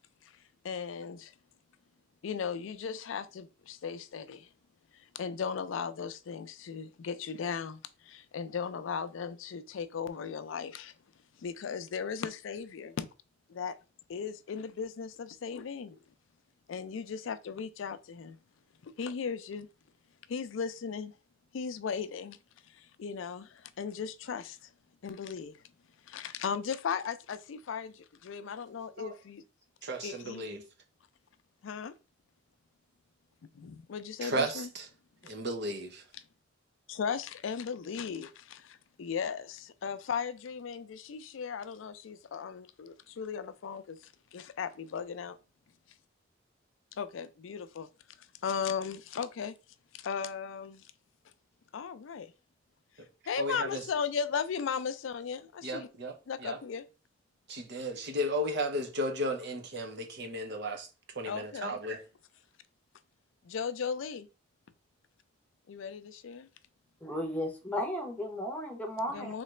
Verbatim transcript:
And, you know, you just have to stay steady and don't allow those things to get you down and don't allow them to take over your life, because there is a Savior that is in the business of saving, and you just have to reach out to him. He hears you. He's listening. He's waiting, you know, and just trust and believe. Um, did fire, I, I see Fire Dream. I don't know if you... Trust if and you, believe. Huh? What'd you say? Trust and believe. Trust and believe. Yes. Uh, Fire Dreaming, did she share? I don't know if she's um, truly on the phone because this app be bugging out. Okay, beautiful. Um, okay. Um, all right. Hey, all Mama is... Sonia. Love you, Mama Sonia. I yep, see yep, snuck yep. up here. She did. She did. All we have is JoJo and Inkim. They came in the last twenty okay. minutes, probably. JoJo Lee. You ready to share? Well, yes, ma'am. Good morning. Good morning. Good morning.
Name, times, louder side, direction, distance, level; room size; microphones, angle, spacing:
voice 1, 0.6-1.3 2.2-4.5 4.9-10.9 11.4-13.1 13.5-13.8 14.1-16.0 16.7-18.4 18.8-19.7 20.3-21.2 21.5-22.4 22.6-24.7 25.0-25.6 26.0-29.4 30.0-30.5 31.6-31.9 33.5-34.7 35.2-35.3 36.1-36.2 36.9-45.4 46.9-47.9 48.2-49.6 49.9-50.9 51.7-52.3 53.3-55.9 56.3-56.9 61.2-61.8 63.4-64.3 65.7-66.5 69.1-69.4, left 6 dB, 75° left, 0.4 m, -37 dB
voice 2, 29.8-30.6 34.2-34.8 35.2-36.0 53.0-53.1 53.4-53.8 55.6-56.6 57.5-60.9 61.1-62.0, equal, 60° right, 0.8 m, -34 dB
voice 3, 67.0-69.3, equal, 10° left, 0.8 m, -34 dB
3.7 x 3.2 x 3.2 m
head